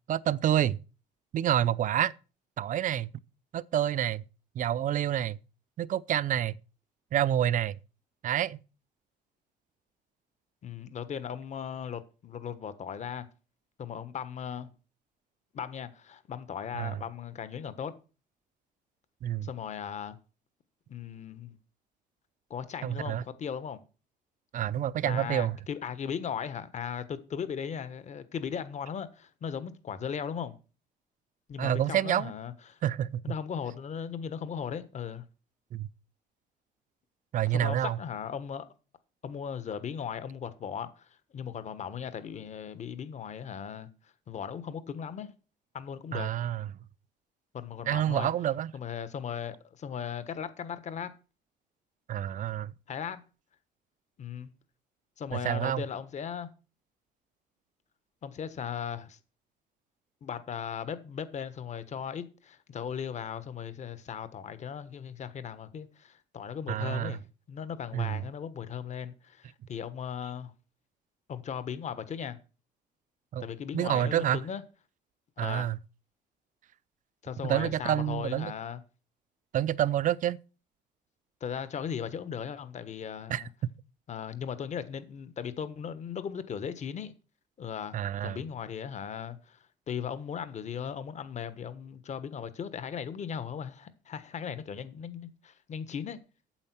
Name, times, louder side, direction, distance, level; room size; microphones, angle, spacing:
voice 1, 0.1-0.8 1.3-2.1 2.6-3.1 3.5-4.2 4.6-5.4 5.8-6.6 7.1-7.8 8.2-8.6 16.7-17.0 19.2-19.5 22.8-23.2 24.5-25.6 31.6-32.3 32.8-33.2 35.7-35.9 37.3-38.0 46.1-46.7 47.9-48.7 52.1-52.7 55.3-55.8 66.7-67.2 67.9-68.2 73.3-73.4 73.7-74.4 75.4-75.8 77.4-78.5 79.5-80.4 83.3-83.4 87.9-88.4, right 11 dB, 50° right, 0.6 m, -28 dB
voice 2, 10.6-13.2 13.8-14.7 15.5-17.9 19.4-20.2 20.9-21.6 22.5-23.8 25.0-30.6 31.5-32.8 33.2-35.2 37.4-38.7 39.2-41.0 41.3-43.9 44.3-45.3 45.7-46.3 47.5-48.3 48.7-51.1 52.9-53.2 54.2-54.5 55.2-56.5 58.2-59.2 60.2-67.2 67.5-70.5 71.3-72.4 73.4-74.6 75.4-75.7 77.2-78.8 81.4-83.5 84.1-87.1 87.6-89.6 89.9-96.2, left 7 dB, 45° left, 1.3 m, -37 dB
8.9 x 7.8 x 6.1 m
cardioid pair, 110°, 17 cm